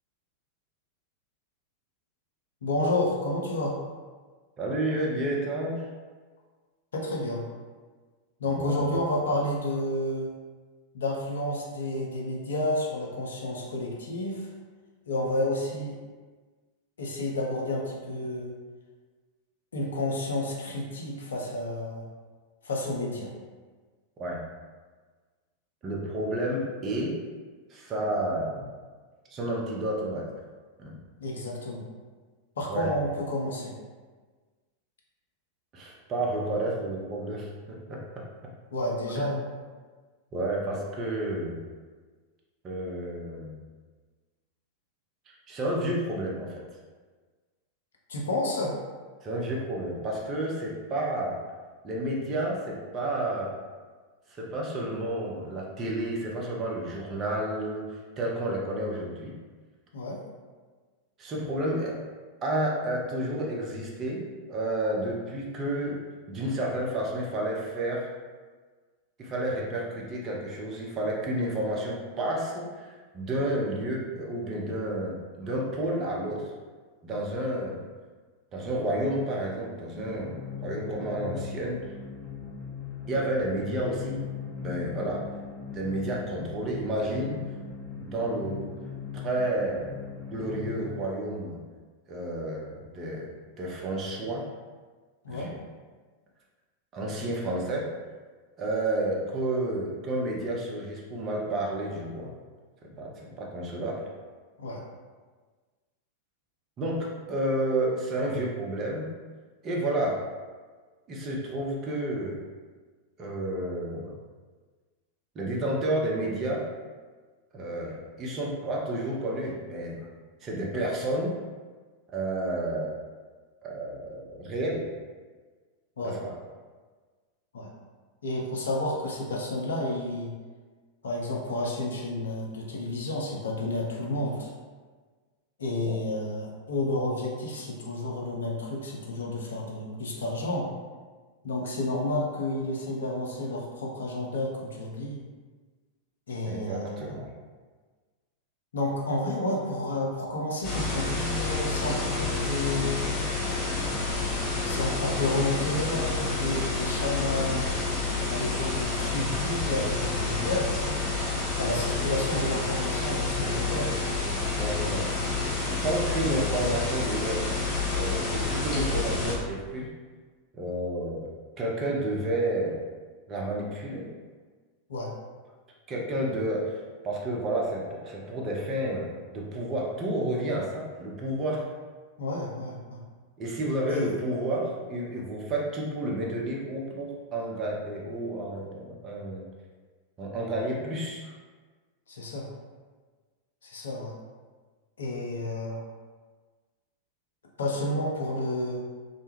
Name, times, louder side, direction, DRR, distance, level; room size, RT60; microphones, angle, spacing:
voice 1, 2.6-3.8 6.9-7.4 8.4-10.3 10.9-14.5 15.1-16.0 17.0-18.5 19.7-22.1 22.6-23.3 31.2-31.9 32.6-33.7 38.7-39.4 48.1-48.8 59.9-60.2 95.2-95.5 104.6-104.8 126.0-126.2 127.5-127.7 128.2-130.3 131.0-134.5 135.6-140.7 141.4-145.2 146.3-147.2 148.7-153.0 154.6-157.7 158.3-160.7 161.6-163.9 174.9-175.1 182.2-183.0 183.9-184.1 192.1-192.5 193.6-194.2 195.0-195.8 197.6-198.8, left 1 dB, 65° left, -2 dB, 0.5 m, -30 dB
voice 2, 4.6-5.8 8.5-8.9 24.2-24.5 25.8-27.2 27.7-28.7 29.3-30.3 30.8-31.0 32.7-32.9 35.7-38.3 39.1-39.4 40.3-41.6 42.6-43.6 45.5-46.6 49.2-51.4 51.8-53.5 54.3-59.3 61.2-62.0 62.4-66.0 66.3-68.1 69.2-76.5 77.0-77.8 78.5-81.8 83.1-84.2 84.6-85.2 85.7-87.4 88.0-88.7 89.1-89.9 90.3-91.6 92.1-93.3 93.6-94.4 95.3-95.5 96.9-97.9 98.6-102.3 102.9-104.0 106.8-109.1 109.6-110.2 111.1-112.4 113.2-114.1 115.3-116.7 117.5-120.1 120.4-121.3 122.1-122.9 123.6-124.9 126.0-126.3 135.8-136.0 146.4-147.3 164.6-165.1 165.8-167.5 167.9-169.9 170.5-171.3 171.6-172.8 173.3-174.1 175.9-181.6 183.4-189.4 190.2-191.3, right 1 dB, 30° right, -3 dB, 0.6 m, -31 dB
Low ambient, 79.9-90.8, left 7 dB, 5° left, 0.8 m, -39 dB
sound 1, 150.6-169.4, left 3 dB, 30° left, 0.8 m, -29 dB
2.2 x 2.1 x 3.0 m, 1.4 s
figure-of-eight pair, 90°, 0 cm